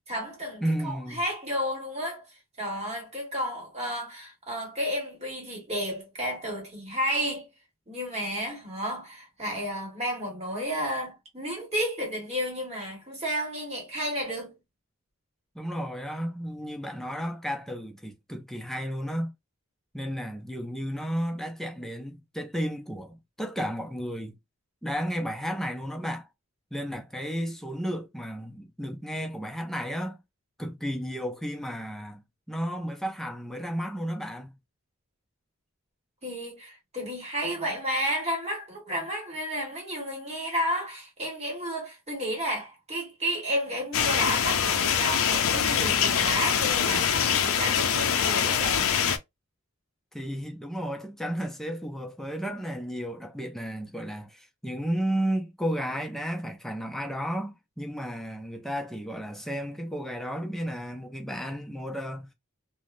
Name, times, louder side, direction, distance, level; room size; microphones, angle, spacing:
voice 1, 0.1-2.2 2.6-7.5 7.9-14.6 36.2-48.9, equal, 30° right, 1.5 m, -32 dB
voice 2, 0.6-1.2 15.5-19.3 19.9-24.4 24.8-26.3 26.7-30.2 30.6-34.6 50.1-62.3, equal, ahead, 0.5 m, -33 dB
sound 1, 43.9-49.2, left 8 dB, 65° left, 0.4 m, -24 dB
3.2 x 2.1 x 2.5 m
head